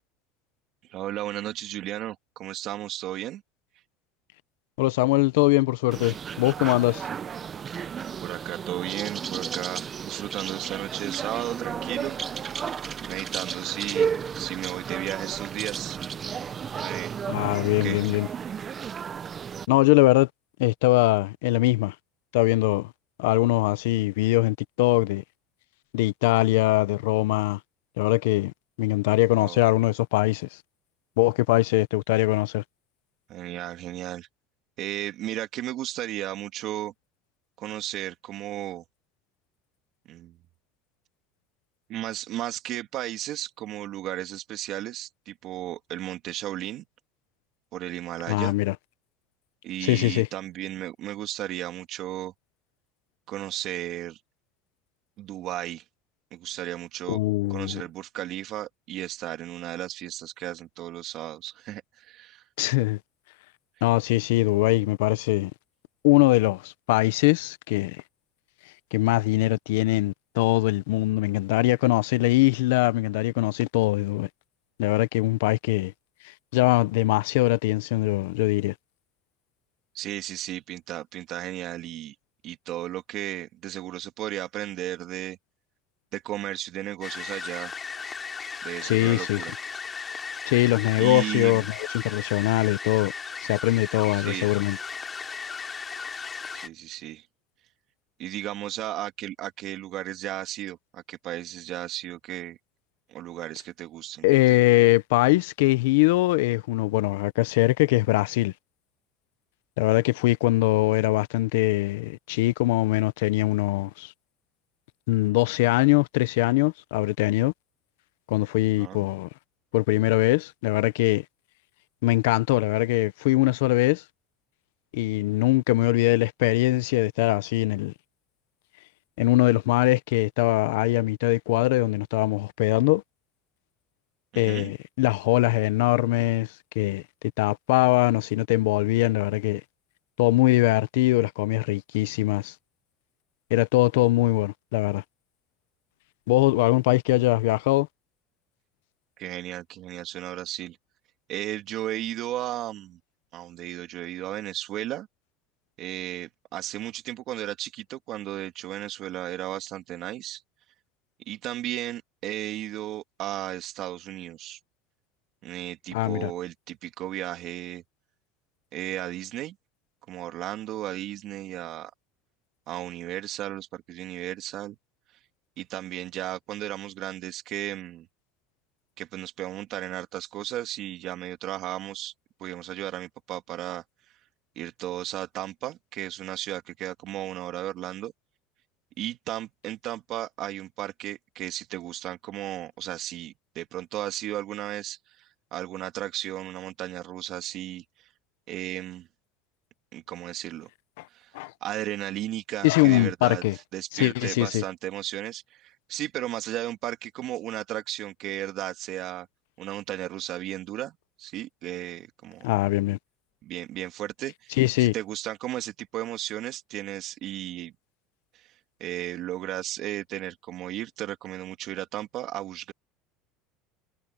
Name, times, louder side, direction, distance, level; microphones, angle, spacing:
voice 1, 0.9-3.4 8.2-12.2 13.1-16.0 16.8-17.2 17.8-18.0 18.4-18.5 29.4-29.6 33.3-34.3 34.8-36.9 37.6-38.8 40.1-40.3 41.9-46.8 47.7-48.6 49.6-52.3 53.3-54.2 55.2-55.8 56.3-57.2 57.5-62.4 79.9-82.1 82.4-85.4 86.1-87.7 88.6-89.6 91.0-91.6 94.1-94.6 96.5-97.3 98.2-102.6 103.1-104.6 118.8-119.0 134.3-134.7 149.2-150.8 151.3-153.0 153.3-155.1 155.8-160.4 161.3-164.6 165.4-167.8 168.7-169.5 170.1-171.9 172.7-174.7 175.6-178.1 179.0-182.1 182.4-183.8 184.6-188.1 189.0-198.1 198.5-199.1 199.9-200.7 201.1-201.3 201.6-209.3 209.6-210.9 211.2-212.5 213.4-217.7 218.3-218.5 218.8-222.7, right 13 dB, 50° right, 2.7 m, -34 dB
voice 2, 4.8-7.1 17.3-18.3 19.7-20.3 20.6-21.9 22.3-22.9 23.2-25.2 25.9-27.6 28.0-28.5 28.8-30.5 31.2-32.6 48.3-48.7 49.8-50.3 57.1-57.8 62.6-63.0 63.8-65.5 66.0-68.0 68.9-74.3 74.8-75.9 76.2-78.7 88.8-89.4 90.5-93.1 93.4-94.8 104.2-108.5 109.8-114.1 115.1-117.5 118.3-119.3 119.7-121.2 122.0-124.0 124.9-127.9 129.2-133.0 134.4-137.0 137.4-139.6 140.2-142.5 143.5-145.0 146.3-147.9 165.9-166.3 201.3-201.5 202.6-203.6 203.9-204.6 212.4-213.0 214.6-214.9, left 18 dB, 85° left, 0.8 m, -22 dB
sound 1, 5.9-19.7, right 7 dB, 30° right, 0.7 m, -33 dB
sound 2, 87.0-96.7, left 5 dB, 20° left, 3.3 m, -36 dB
supercardioid pair, 130°, 0 cm